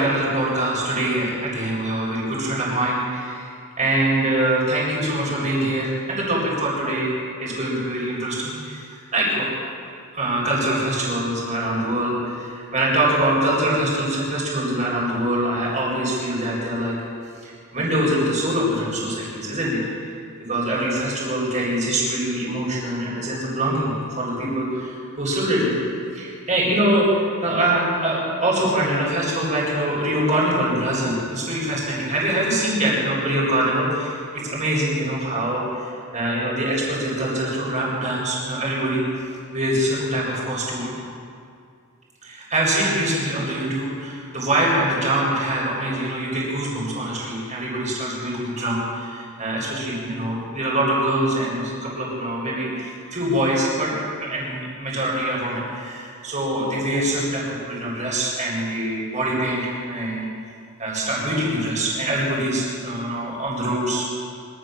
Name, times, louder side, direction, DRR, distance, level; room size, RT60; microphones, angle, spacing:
voice 1, 0.0-3.5 3.8-7.1 7.4-9.6 10.1-16.9 17.4-19.8 20.5-25.7 26.1-39.0 39.5-40.9 42.2-60.2 60.8-64.1, right 1 dB, 35° right, -4 dB, 7.6 m, -24 dB
25.0 x 14.0 x 7.7 m, 2.3 s
head